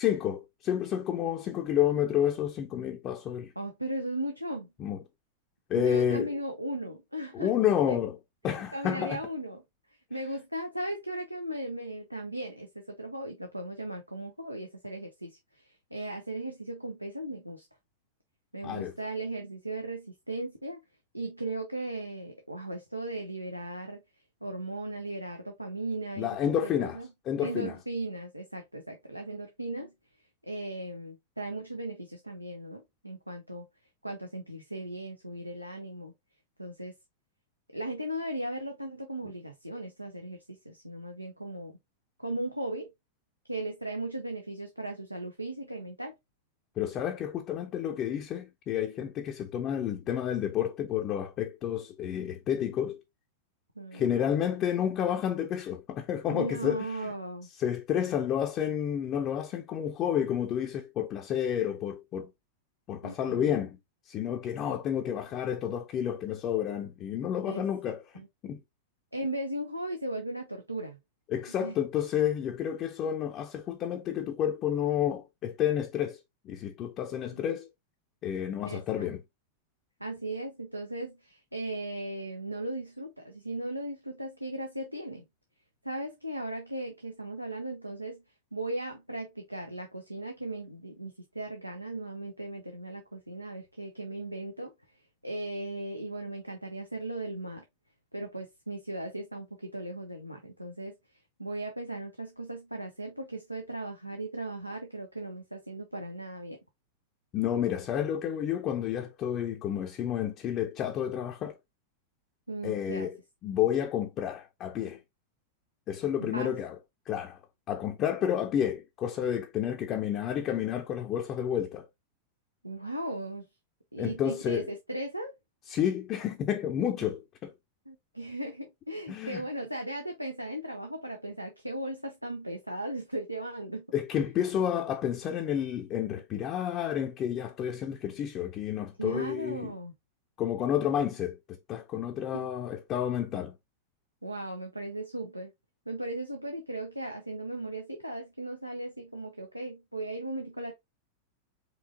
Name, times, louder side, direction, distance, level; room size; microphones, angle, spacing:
voice 1, 0.0-3.5 4.8-5.0 5.7-6.3 7.3-8.2 8.4-9.2 18.6-18.9 26.2-27.0 27.3-27.8 46.8-53.0 53.9-57.1 57.6-62.3 62.9-63.8 64.1-68.0 68.4-68.6 71.3-76.2 76.4-77.7 78.2-79.2 107.3-111.5 112.6-113.2 113.4-115.0 115.9-116.8 117.1-117.4 117.7-121.9 124.0-124.7 125.7-127.5 129.1-129.4 133.9-139.7 140.4-143.6, left 9 dB, 35° left, 0.6 m, -30 dB
voice 2, 3.6-4.7 5.8-7.5 7.9-8.0 8.4-9.6 9.9-17.7 18.5-20.8 21.1-24.0 24.4-27.1 27.4-29.9 30.4-33.7 34.0-36.1 36.6-36.9 37.7-41.7 42.2-42.9 43.5-46.1 53.8-54.2 56.3-57.5 63.0-63.6 64.7-64.8 67.5-67.6 68.1-68.3 69.1-71.0 71.6-71.7 78.6-79.1 80.0-85.2 85.8-88.2 88.5-94.7 95.2-97.6 98.1-106.6 112.5-113.1 116.2-116.6 122.6-123.5 123.9-125.3 127.9-133.9 139.0-139.9 142.3-142.5 144.2-145.5 145.9-150.7, right 1 dB, 90° right, 0.6 m, -37 dB
4.6 x 3.1 x 2.6 m
figure-of-eight pair, 90°, 0 cm